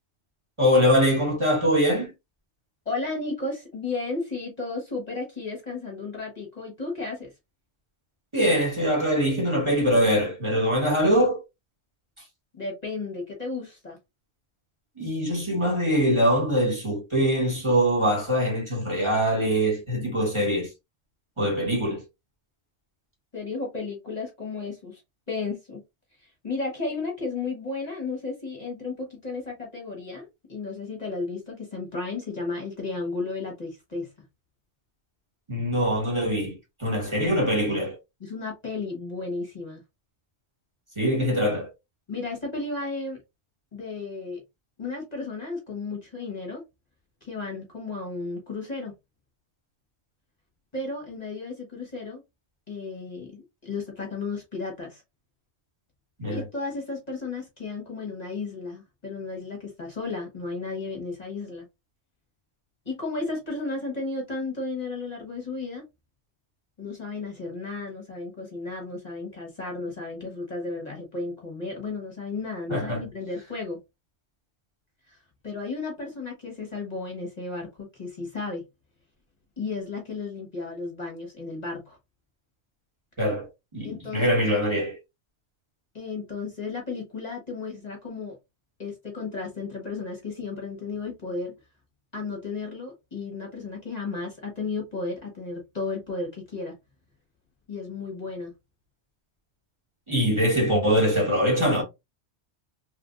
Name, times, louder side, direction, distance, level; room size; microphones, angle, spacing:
voice 1, 0.6-2.1 8.3-11.4 15.0-20.7 21.4-22.0 35.5-38.0 41.0-41.7 56.2-56.4 72.7-73.0 83.2-83.4 83.7-85.0 100.1-101.8, equal, 25° right, 1.4 m, -23 dB
voice 2, 2.8-7.3 12.5-14.0 23.3-25.0 25.3-25.8 26.2-34.1 38.2-39.8 42.1-43.2 43.7-44.4 44.8-46.6 47.2-48.9 50.7-52.2 52.7-55.0 56.3-61.7 62.8-65.8 66.8-73.8 75.1-78.7 79.6-82.0 83.8-84.2 85.9-88.4 88.8-91.5 92.1-96.8 97.7-98.5, left 3 dB, 40° left, 1.2 m, -34 dB
3.3 x 3.1 x 2.5 m
omnidirectional pair, 1.2 m